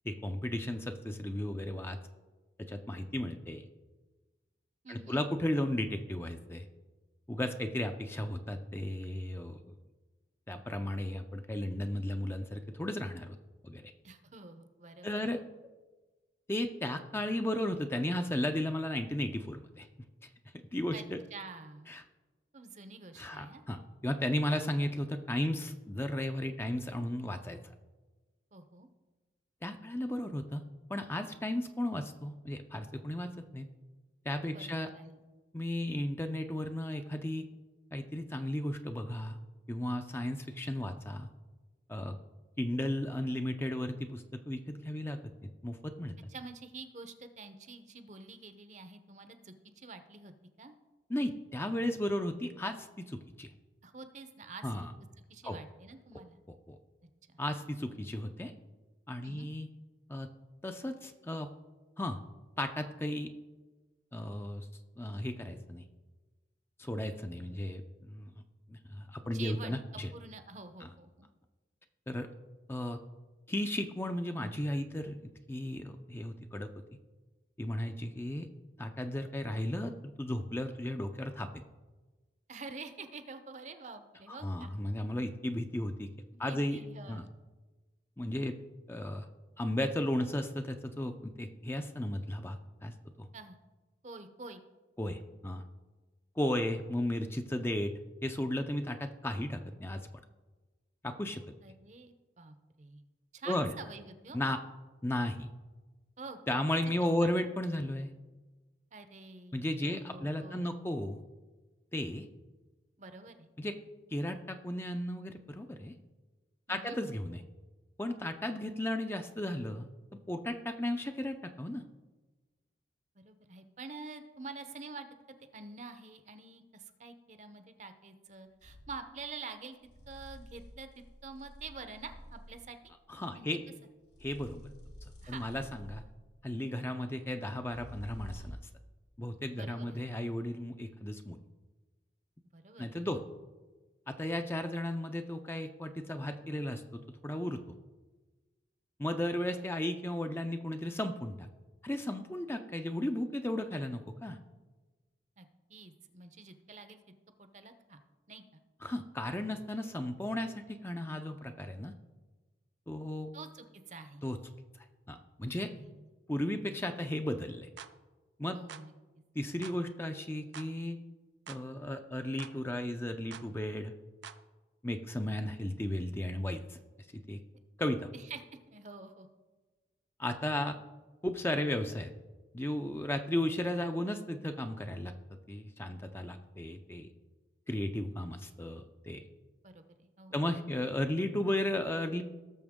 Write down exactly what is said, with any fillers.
ते competition success review वगैरे वाच. त्याच्यात माहिती मिळते. आणि हं, तुला हं. कुठे जाऊन डिटेक्टिव्ह व्हायचंय. उगाच काहीतरी अपेक्षा होतात ते अ, त्याप्रमाणे आपण काही लंडनमधल्या मुलांसारखे थोडेच राहणार आहोत वगैरे. हो, हो. बरोबर तर आहे. ते त्या काळी बरोबर होतं. त्यांनी हा सल्ला दिला मला नाइन्टीन एटी फोर मध्ये. ती गोष्ट अच्छा. खूप जुनी गोष्ट हां, आहे हां. हां. किंवा त्यांनी मला सांगितलं होतं टाइम्स दर रविवारी टाइम्स आणून वाचायचा. हो, हो. त्या काळाला बरोबर होतं. पण आज टाइम्स कोण वाचतो? म्हणजे फारसे कोणी वाचत नाहीत. त्यापेक्षा बरोबर आहे. मी इंटरनेटवरनं एखादी काहीतरी चांगली गोष्ट बघा किंवा सायन्स फिक्शन वाचा. अ, Kindle अनलिमिटेडवरती पुस्तकं विकत घ्यावी लागत नाहीत. मोफत मिळतात. अच्छा, म्हणजे ही गोष्ट त्यांची जी बोलली गेलेली आहे तुम्हाला चुकीची वाटली होती का? नाही, त्यावेळेस बरोबर होती. आज ती चुकीची आहे. हो, तेच ना. आज हां. चुक चुकीची हो, वाटते ना हो, तुम्हाला? हो, हो. अच्छा. आज ती चुकीची होते हं, आणि अ, तसंच अ, हां, ताटात काही अ, स अ, हे करायचं नाही, सोडायचं नाही म्हणजे अ, आपण जेवतो ना जेवण जेव अपूर्ण हो, हो, हां, हो, हो. हां. तर अ, ही शिकवण म्हणजे माझी आई तर इतकी अ, हे होती, कडक होती. ती म्हणायची, की "ताटात जर काही राहिलं, तर तू झोपल्यावर तुझ्या डोक्यावर थापेन." अरे! अरे बापरे! हो का? हां, म्हणजे आम्हाला इतकी भीती होती, की आजही भीती. हां, हं. म्हणजे अ, आंब्याचं लोणचं असतं त्याचा जो ते हे असतं ना मधला भाग, काय असतो तो? हां. कोय, कोय. कोय. हां, कोय, मग मिरचीचं देठ हे सोडलं तर मी ताटात काही टाकत नाही आज पण. टाकूच शकत नाही. अरे बापरे! छान पण सवय होती हो. ना नाही. हो का? त्यामुळे मी जसं ओव्हरवेट पण झालोय. अरे! म्हणजे जे हो, आपल्याला आता हो. नको ते बरोबर आहे. म्हणजे केरात टाकू नये अन्न वगैरे बरोबर आहे. हं, हं. ताटातच घेऊ नये. पण ताटात घेतलं आणि जास्त झालं, तर पोटात टाकण्यापेक्षा केरात टाकावं ना. बरोबर आहे. पण अ, तुम्हाला असं नाही वाटत का ते अन्न आहे आणि कसं काय केरामध्ये टाकायचं? मग आपल्याला लागेल तितकं घेतलं तितकं मग ते बरं ना आपल्यासाठी? अ, हां, हे म्हणजे कसं हे बरोबर तुमचं. पण हां, मला सांगा, हल्ली घरामध्ये काही दहा, बारा, पंधरा माणसं नसतात. बहुतेक बरोबर आहे. घरामध्ये आई-वडील, एखादंच मूल. बरोबर नाहीतर आहे. दोन. आता या चार जणांमध्ये तो काय एक वाटीचा भात केलेला असतो, तो थोडा उरतो. मग दरवेळेस ते आई किंवा वडिलांनी कोणीतरी संपवून टाक. अरे संपवून टाक काय, जेवढी भूक आहे तेवढं खायला नको का? नक्कीच. म्हणजे जितकं लागेल तितकं पोटाला खा, नाही का? हां, कारण नसताना संपवण्यासाठी खाणं हा जो प्रकार आहे ना, तो तो चुकीचा आहे. तो चुकीचा आहे. हां, म्हणजे नाही. पूर्वीपेक्षा आता हे बदललंय. मग हो, नक्कीच. तिसरी गोष्ट अशी की अ, अ, early to rise, early to bed, makes a man healthy, wealthy and wise अशी ती एक कविता होती. हो, हो. आता खूप सारे व्यवसाय आहेत. जे उ रात्री उशिरा जागूनच तिथं काम करायला लागतं. ती शांतता लागते, ते क्रिएटिव्ह काम असतं ते. बरोबर आहे. हो. तर मग अर्ली टू बेड अर्ली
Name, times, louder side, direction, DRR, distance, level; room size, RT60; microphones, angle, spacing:
voice 1, 0.0-2.0 2.7-3.7 4.9-6.6 7.3-9.6 10.5-13.4 13.6-13.9 15.0-15.4 16.5-19.9 20.2-20.3 20.7-21.2 21.9-22.0 23.2-27.6 29.6-30.6 30.9-33.7 34.3-34.9 35.5-37.4 37.9-39.4 39.7-41.3 41.9-42.1 42.6-45.2 45.6-46.1 51.1-53.5 54.6-54.9 55.4-55.6 56.7-56.8 57.4-58.5 59.1-59.7 60.1-60.3 60.6-61.5 62.0-62.2 62.6-63.3 64.1-64.7 65.0-65.8 66.8-67.8 68.1-68.3 68.7-70.1 72.1-72.3 72.7-73.0 73.5-76.7 77.6-78.5 78.8-79.9 80.2-81.6 84.3-86.1 86.4-86.8 87.1-87.2 88.2-88.6 88.9-89.3 89.6-93.3 95.0-95.6 96.4-97.9 98.2-100.0 101.0-101.4 103.5-103.7 104.3-104.6 105.0-105.5 106.5-108.1 109.5-111.2 111.9-112.3 113.6-113.7 114.1-115.9 116.7-117.4 118.0-119.9 120.3-121.8 133.1-133.6 134.2-134.7 135.3-136.0 136.4-138.6 139.2-141.4 142.8-143.2 144.1-147.6 149.0-151.5 151.8-154.4 158.8-161.9 162.9-163.3 164.2-164.4 165.1-165.7 166.3-167.7 168.4-168.6 169.3-171.0 171.5-173.9 174.8-176.8 177.3-177.4 177.8-178.1 180.2-180.8 181.2-182.1 182.5-185.1 185.5-187.1 187.7-189.2 190.3-192.2, left 1 dB, 15° left, 6 dB, 0.5 m, -35 dB
voice 2, 4.8-5.2 14.0-15.4 20.9-21.0 21.3-21.9 22.5-23.6 28.5-28.9 34.5-35.2 46.3-50.7 53.8-54.9 55.3-56.4 57.3-57.4 59.2-59.5 69.3-69.8 70.1-71.3 82.5-84.7 86.3-87.3 93.3-93.6 94.0-94.6 101.6-103.0 103.3-104.6 106.2-106.6 107.2-107.3 108.9-111.2 113.0-113.5 116.7-117.0 123.1-125.1 125.5-129.8 130.1-130.9 131.2-132.8 133.3-133.5 135.2-135.4 139.5-140.1 142.5-143.0 149.5-149.7 155.4-157.0 157.4-158.0 158.3-158.6 163.3-164.2 165.5-166.1 168.5-169.2 178.1-179.3 189.6-190.4, right 4 dB, 40° right, 9 dB, 0.7 m, -47 dB
sound 1, 128.6-128.9 129.8-132.8 134.0-136.3 137.6-138.8, equal, 80° left, 2.6 m, -50 dB
sound 2, 167.8-168.0 168.7-168.9 169.6-169.8 170.5-170.7 171.5-171.7 172.4-172.6 173.3-173.5 174.2-174.4, right 8 dB, 90° right, 0.5 m, -47 dB
17.5 x 6.8 x 3.6 m, 1.2 s
head